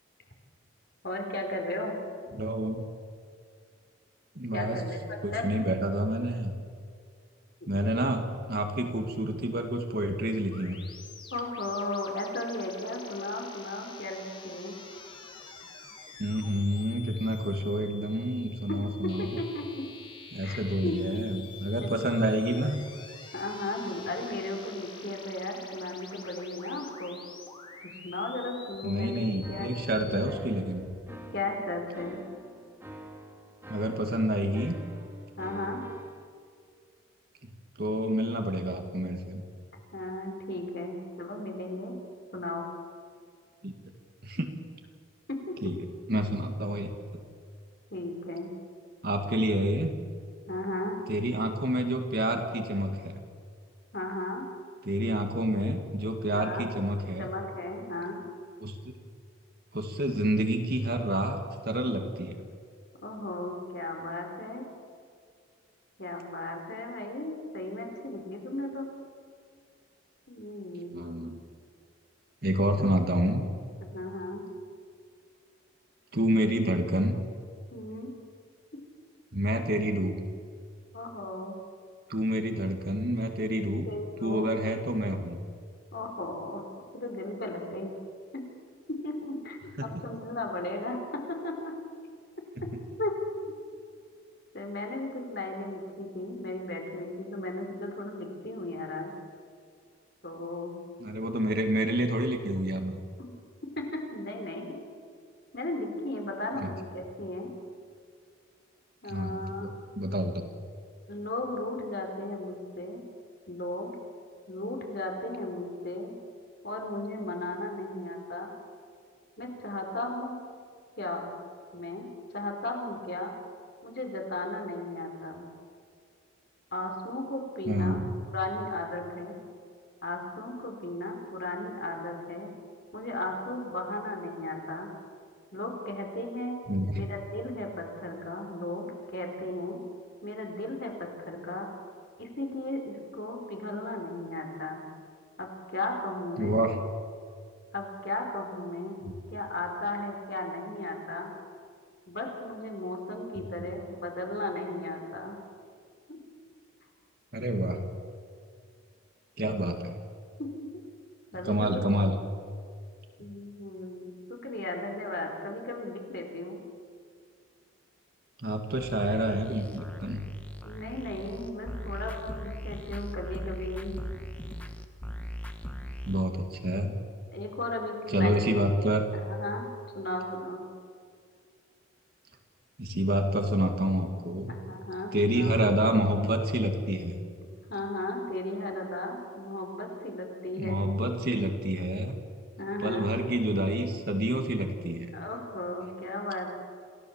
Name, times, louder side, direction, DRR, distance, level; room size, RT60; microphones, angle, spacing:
voice 1, 1.0-2.0 4.5-5.6 8.0-8.1 11.3-14.8 18.7-19.8 20.4-21.0 21.8-22.3 23.3-27.2 27.8-30.2 31.3-32.2 35.4-35.8 39.9-42.0 42.3-42.7 45.3-45.5 47.9-48.5 50.5-51.0 53.9-54.5 56.3-56.7 57.2-58.2 63.0-64.6 66.0-68.9 70.3-71.0 73.8-74.4 77.7-78.1 80.9-81.6 83.9-84.5 85.9-86.6 86.9-87.9 88.3-88.4 88.9-91.7 93.0-93.2 94.5-99.1 100.2-100.7 103.2-103.3 103.8-104.8 105.5-107.5 109.0-109.7 111.1-113.0 113.5-113.9 114.5-116.1 116.6-118.5 119.4-120.3 121.0-121.3 121.7-122.1 122.3-123.3 123.8-125.4 126.7-128.0 128.3-129.4 130.0-132.5 132.9-134.9 135.5-136.6 136.9-139.8 140.2-141.7 142.2-144.8 145.4-146.6 147.7-148.9 149.3-151.3 152.1-155.4 156.1-156.2 160.4-160.7 161.3-161.9 163.2-164.0 164.3-166.6 170.6-174.0 177.3-178.5 178.8-179.7 179.9-180.6 184.5-185.6 187.7-190.9 192.6-193.1 195.1-196.5, left 2 dB, 55° left, 3 dB, 4.1 m, -35 dB
voice 2, 2.3-2.8 4.4-4.8 5.2-6.5 7.7-10.8 16.2-19.3 20.3-22.8 28.8-31.0 33.7-34.7 37.8-39.4 43.6-43.7 44.2-44.5 45.6-45.8 46.1-46.9 49.0-49.9 51.1-53.1 54.9-57.3 58.6-58.8 59.7-62.4 70.9-71.4 72.4-73.4 76.1-77.2 79.3-80.2 82.1-83.9 84.2-85.4 89.8-89.9 101.0-103.0 106.6-106.7 109.1-109.7 110.0-110.3 127.7-128.1 136.7-137.0 146.4-146.8 149.0-149.1 157.3-157.9 159.4-160.0 161.4-162.2 168.4-170.3 176.1-177.0 178.1-179.1 182.8-184.6 185.1-187.2 190.6-192.2 192.8-195.1, right 1 dB, 50° right, 5 dB, 2.1 m, -28 dB
sound 1, 10.5-30.2, left 5 dB, 25° left, 2.1 m, -48 dB
sound 2, 29.4-36.3, right 1 dB, 10° right, 2.2 m, -47 dB
sound 3, 168.7-176.2, equal, 10° left, 1.1 m, -39 dB
27.5 x 16.0 x 7.3 m, 2.2 s
head